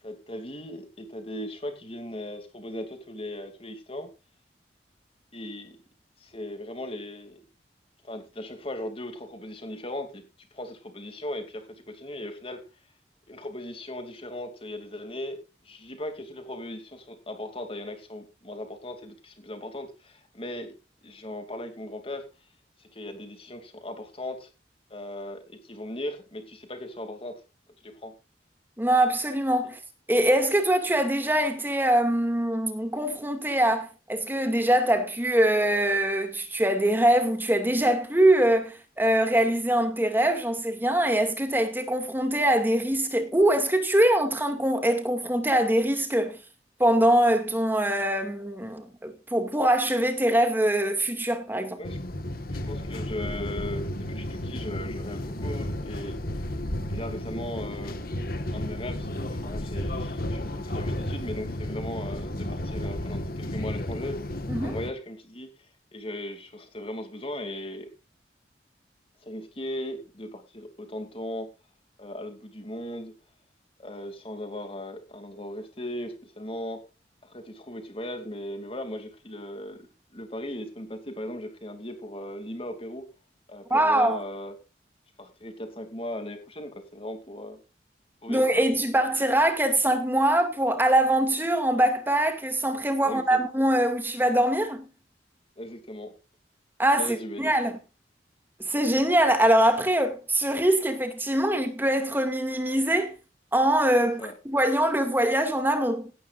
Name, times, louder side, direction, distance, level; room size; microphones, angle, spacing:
voice 1, 0.0-4.1 5.3-5.8 6.2-7.4 8.0-10.2 10.5-12.6 13.3-15.4 15.6-20.7 21.0-22.2 22.9-24.5 24.9-27.4 27.8-28.1 51.7-52.0 52.7-56.2 56.9-58.0 58.5-64.2 64.6-65.5 65.9-67.9 69.2-71.5 72.0-73.1 73.8-76.8 77.2-79.9 80.1-83.1 83.5-84.5 85.2-87.6 88.2-88.7 93.0-93.4 95.6-96.1 97.0-97.4 104.2-104.4, left 1 dB, 30° left, 2.8 m, -37 dB
voice 2, 28.8-29.8 30.1-46.4 46.8-51.8 64.5-64.8 83.7-84.2 88.3-94.9 96.8-97.8 98.6-103.1 103.5-106.1, right 1 dB, 10° right, 2.2 m, -23 dB
sound 1, 51.8-64.9, left 1 dB, 55° left, 1.6 m, -33 dB
17.5 x 13.0 x 2.6 m
head